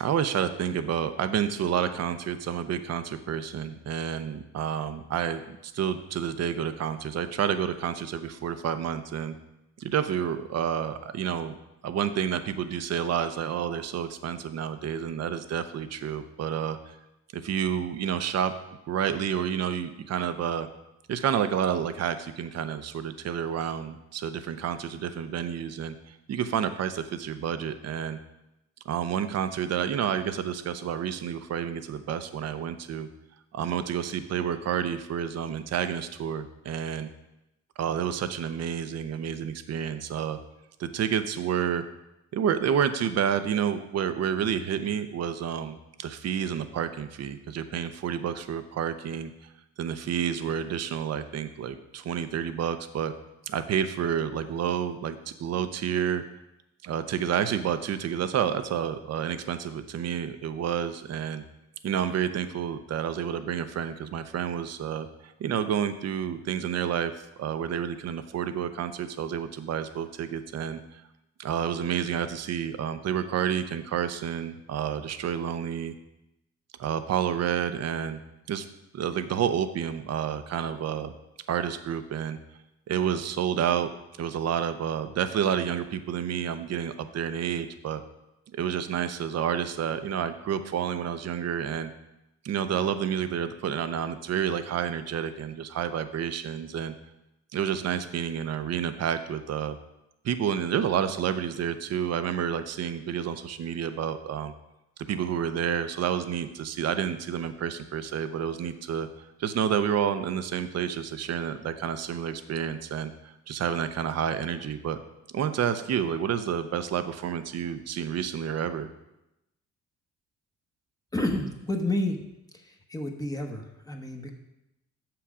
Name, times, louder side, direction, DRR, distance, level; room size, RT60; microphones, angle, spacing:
voice 1, 0.0-9.3 9.8-11.5 11.8-17.0 17.3-18.5 18.9-20.7 21.1-28.2 28.9-33.1 33.5-37.1 37.8-40.4 40.8-41.8 42.3-49.3 49.8-53.1 53.5-56.2 56.8-61.4 61.8-67.1 67.4-71.0 71.4-75.9 76.8-78.2 78.5-78.7 78.9-81.1 81.5-82.4 82.9-83.9 84.2-88.0 88.5-91.9 92.4-96.9 97.5-99.8 100.2-104.5 105.1-109.1 109.4-115.0 115.3-118.9, right 8 dB, 55° right, 11 dB, 0.7 m, -29 dB
voice 2, 121.1-122.2 122.5-124.3, left 1 dB, 10° left, 3 dB, 1.0 m, -30 dB
7.1 x 6.0 x 4.9 m, 0.90 s
cardioid pair, 90°, 30 cm